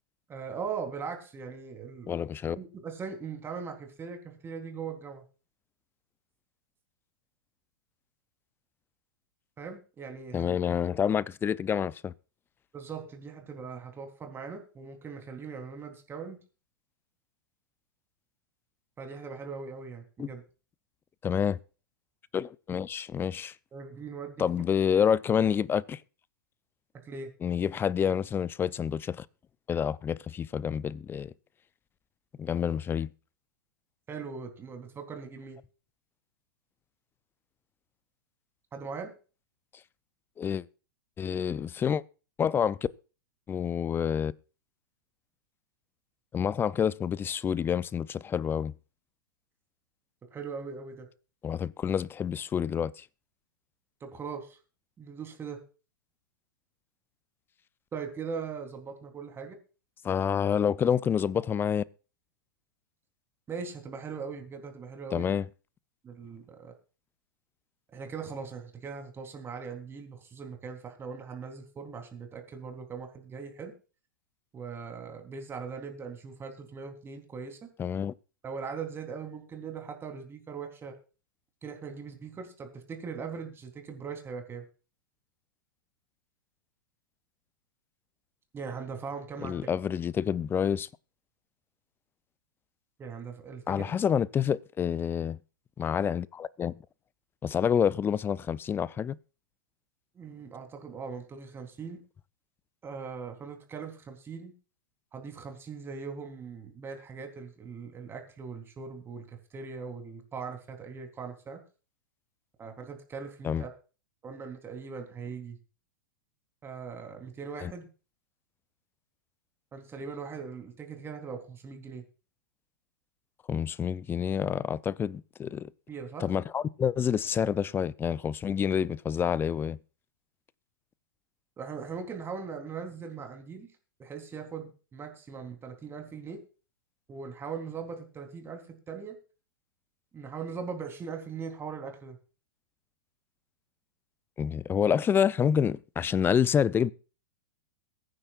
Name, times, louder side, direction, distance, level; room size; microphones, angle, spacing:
voice 1, 0.3-2.3 2.6-5.2 9.6-10.6 12.7-16.4 19.0-20.4 23.7-24.5 27.1-27.3 34.1-35.6 38.7-39.1 50.3-51.1 54.0-54.6 55.0-55.6 57.9-59.6 63.5-65.3 66.0-66.7 67.9-73.7 74.5-77.7 78.4-81.0 81.6-84.6 88.5-89.5 93.0-93.9 100.2-102.0 102.8-104.5 105.1-111.6 112.6-113.7 114.2-115.6 116.6-117.9 119.7-122.0 125.9-126.3 131.6-133.7 134.0-136.4 137.1-139.2 140.1-142.2, right 5 dB, 20° right, 3.8 m, -40 dB
voice 2, 2.1-2.6 10.3-12.1 20.2-20.3 21.2-21.6 22.3-23.5 24.4-26.0 27.4-29.3 29.7-31.3 32.4-33.1 40.4-40.7 41.2-42.0 42.4-42.8 43.5-44.3 46.3-48.7 51.4-53.0 60.0-61.8 65.1-65.4 77.8-78.1 89.4-90.9 93.7-95.4 95.8-96.7 97.4-99.2 113.4-113.6 117.6-117.7 123.5-125.7 126.2-129.8 144.4-146.9, left 8 dB, 20° left, 0.6 m, -28 dB
22.0 x 10.0 x 2.5 m
hypercardioid pair, 105°, 11 cm